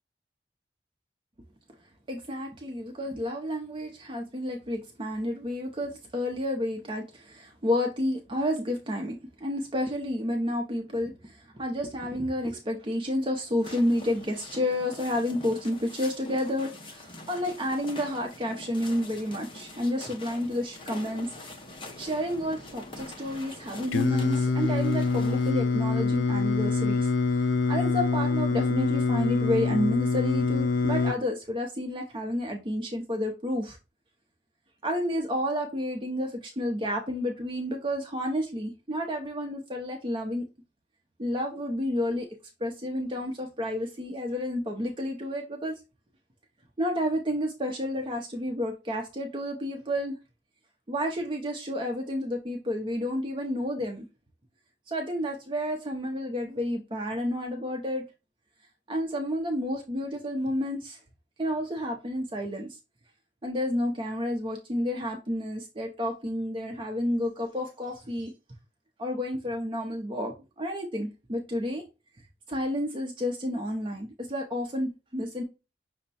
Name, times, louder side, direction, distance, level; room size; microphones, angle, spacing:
voice 1, 2.1-21.3 22.0-27.1 27.7-33.8 34.8-40.4 41.2-42.3 42.6-45.7 46.8-50.1 50.9-54.1 54.9-58.0 58.9-61.0 61.4-62.8 63.4-68.3 69.0-71.8 72.5-75.4, left 1 dB, 25° right, 0.6 m, -30 dB
footsteps boots group soft snow, 13.6-25.5, left 2 dB, 30° left, 0.7 m, -44 dB
Singing, 23.9-31.1, left 4 dB, 90° left, 0.4 m, -25 dB
6.1 x 2.2 x 4.0 m
head